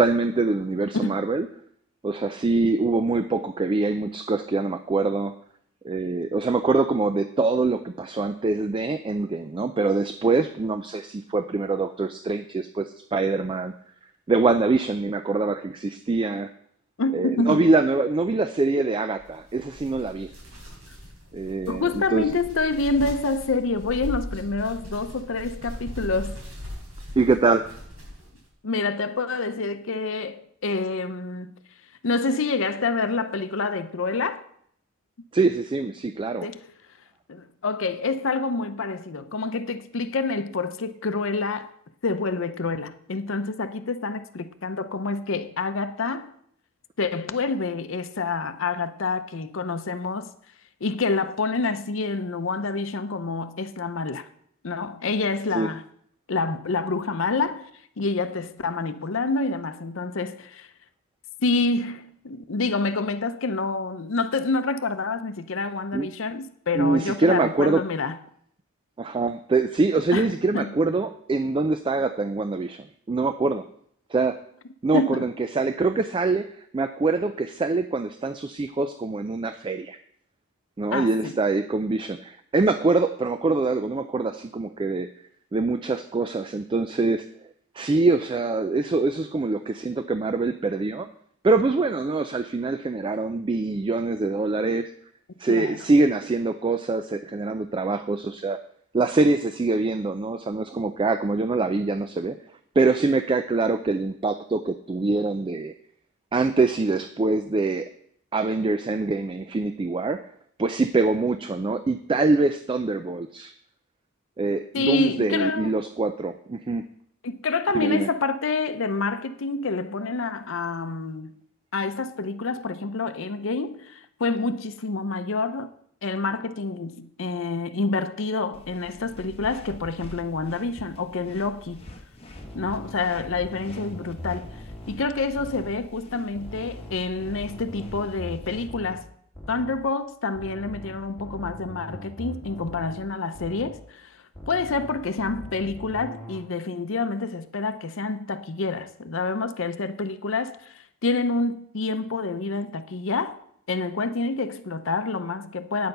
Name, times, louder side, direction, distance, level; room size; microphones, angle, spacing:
voice 1, 0.0-1.5 2.0-5.3 5.8-13.7 14.3-16.5 17.1-20.3 21.3-21.8 22.1-22.3 27.2-27.6 35.3-36.5 55.5-55.7 65.9-66.1 66.7-67.8 69.0-73.6 74.1-74.4 74.8-76.5 76.7-80.0 80.8-85.1 85.5-87.2 87.7-91.1 91.4-94.9 95.4-98.6 98.9-102.4 102.8-105.7 106.3-107.9 108.3-110.2 110.6-113.5 114.4-116.8 117.7-118.1, right 3 dB, 25° right, 0.3 m, -24 dB
voice 2, 17.0-17.7 21.7-26.4 28.6-31.5 32.0-34.4 36.4-36.7 37.3-41.7 42.0-46.3 47.0-50.3 50.8-54.3 54.6-55.8 56.3-57.7 58.0-60.7 61.4-68.2 70.1-70.3 70.5-70.7 74.9-75.3 80.9-81.3 95.5-95.8 114.7-115.8 117.2-121.3 121.7-125.7 126.0-131.8 132.5-139.0 139.5-144.1 144.5-150.7 151.0-153.4 153.7-155.9, left 3 dB, 65° left, 0.7 m, -27 dB
sound 1, 19.2-28.4, left 1 dB, 80° right, 4.5 m, -39 dB
Rozamiento ropa, 128.5-138.7, left 1 dB, 30° left, 1.0 m, -46 dB
sound 2, 132.3-135.9 136.3-139.9 140.3-143.9 144.3-146.4, left 1 dB, ahead, 2.4 m, -41 dB
9.3 x 6.8 x 5.4 m
head